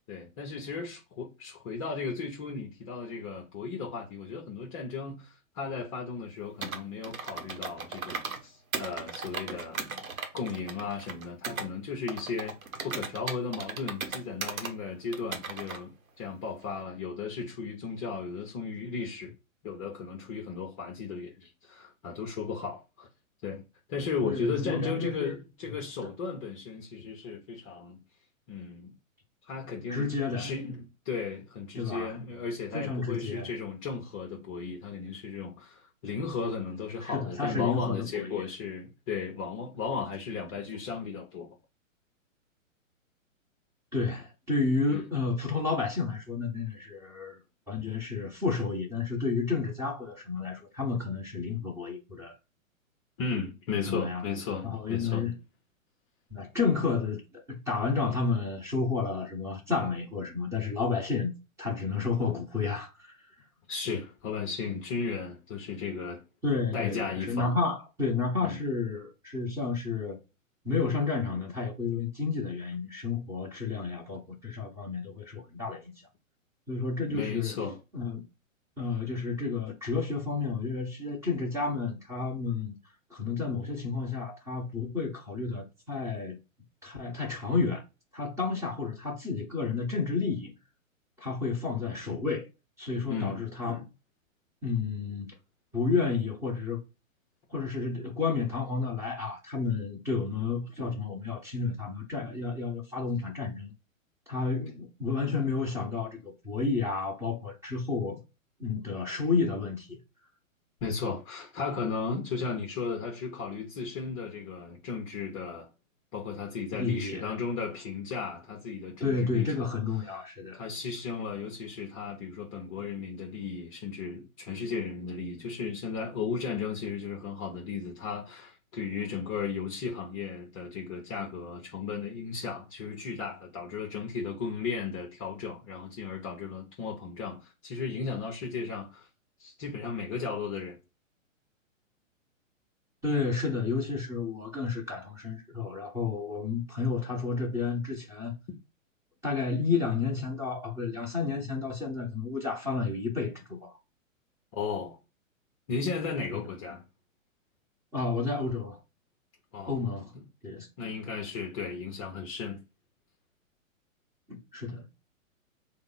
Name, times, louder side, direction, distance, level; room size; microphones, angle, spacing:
voice 1, 0.1-9.8 10.3-12.5 12.8-15.9 16.2-19.3 19.6-23.1 23.4-23.6 23.9-28.0 28.5-28.9 29.4-41.5 44.9-45.0 53.2-55.3 63.7-66.2 66.7-67.6 68.4-68.6 77.1-77.8 93.1-93.4 110.8-115.7 116.1-119.7 120.0-120.2 120.5-139.1 139.4-140.8 154.5-155.0 155.7-156.8 159.5-159.8 160.8-162.6, left 5 dB, 25° left, 0.5 m, -35 dB
Computer keyboard, 6.6-8.4 8.7-11.7 12.1-14.7 15.1-15.8, right 5 dB, 85° right, 0.9 m, -37 dB
voice 2, 24.2-25.3 26.0-26.1 29.9-30.5 31.8-32.1 32.7-33.5 37.0-38.4 43.9-47.4 47.7-52.3 53.9-54.2 54.6-55.3 56.3-61.3 61.6-63.2 66.4-70.2 70.6-75.9 76.7-77.5 77.9-78.2 78.8-82.7 83.1-86.4 86.8-87.8 88.1-90.5 91.2-92.4 92.8-93.9 94.6-95.3 95.7-96.8 97.5-103.7 104.3-108.2 108.6-110.0 116.7-117.3 119.0-120.6 143.0-148.3 149.2-153.8 156.3-156.4 157.9-158.8 159.7-160.1 160.4-160.7 164.3-164.8, left 4 dB, 5° right, 0.9 m, -31 dB
3.5 x 2.0 x 3.9 m
hypercardioid pair, 130°, 41 cm